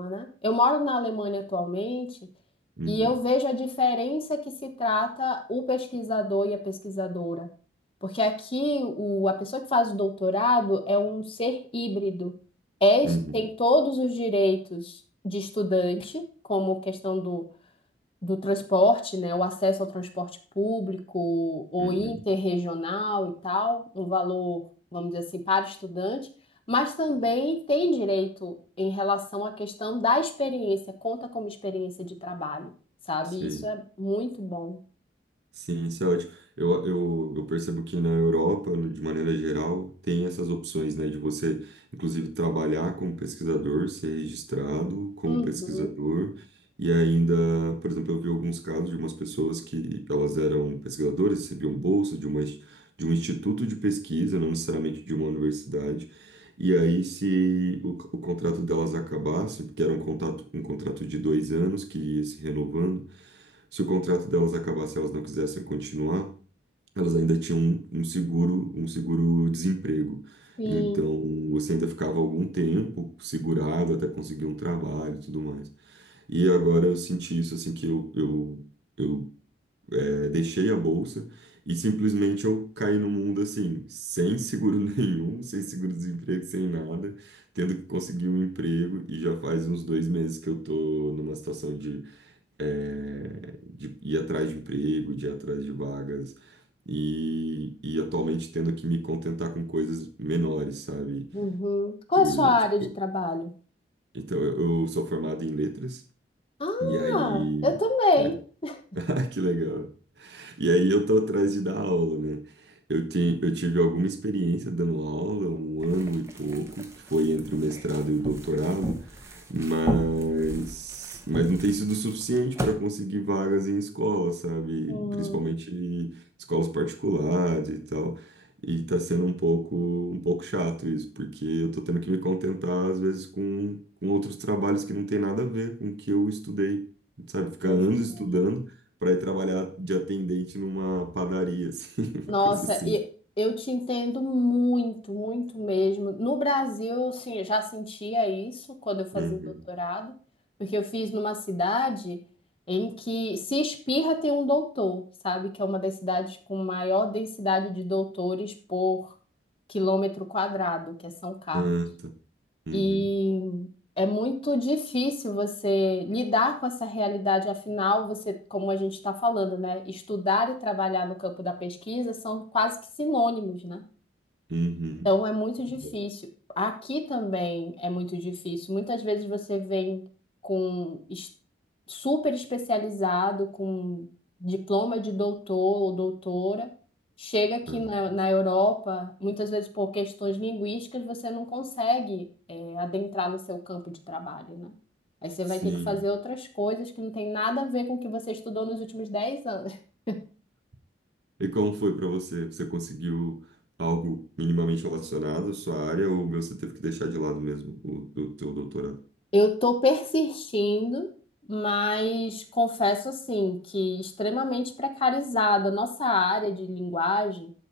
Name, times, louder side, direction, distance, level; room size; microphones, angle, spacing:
voice 1, 0.0-2.1 2.9-7.5 8.0-12.3 12.8-15.0 15.2-16.2 16.5-17.5 18.2-20.3 20.6-24.6 24.9-26.3 26.7-32.7 33.1-34.8 45.3-46.0 70.6-71.0 101.3-103.5 106.6-108.8 124.9-125.4 137.6-137.8 138.3-138.4 142.3-143.1 143.4-149.4 149.7-150.1 150.6-152.2 152.7-159.1 159.7-161.8 162.7-163.7 164.0-173.8 175.0-176.2 176.6-180.0 180.4-181.3 181.9-184.1 184.4-186.7 187.2-194.7 195.2-199.8 200.1-200.2 209.3-211.1 211.5-217.5, left 1 dB, 30° left, 1.2 m, -27 dB
voice 2, 2.8-3.1 13.0-13.2 21.8-22.2 33.4-33.6 35.6-46.4 46.8-63.3 63.7-66.3 67.0-70.4 70.6-78.6 79.0-79.3 79.9-92.1 92.6-96.3 96.9-101.3 102.2-102.5 102.8-102.9 104.1-106.0 106.8-107.7 108.2-108.3 108.9-109.9 110.2-112.4 112.9-126.2 126.5-136.9 137.2-138.7 139.0-142.9 149.1-149.6 161.5-162.1 162.7-163.1 174.5-175.1 187.7-187.8 195.6-196.0 201.4-203.4 203.8-209.0, right 1 dB, 70° right, 1.1 m, -28 dB
sound 1, 115.8-122.7, equal, 15° right, 1.2 m, -36 dB
11.5 x 5.1 x 4.1 m
head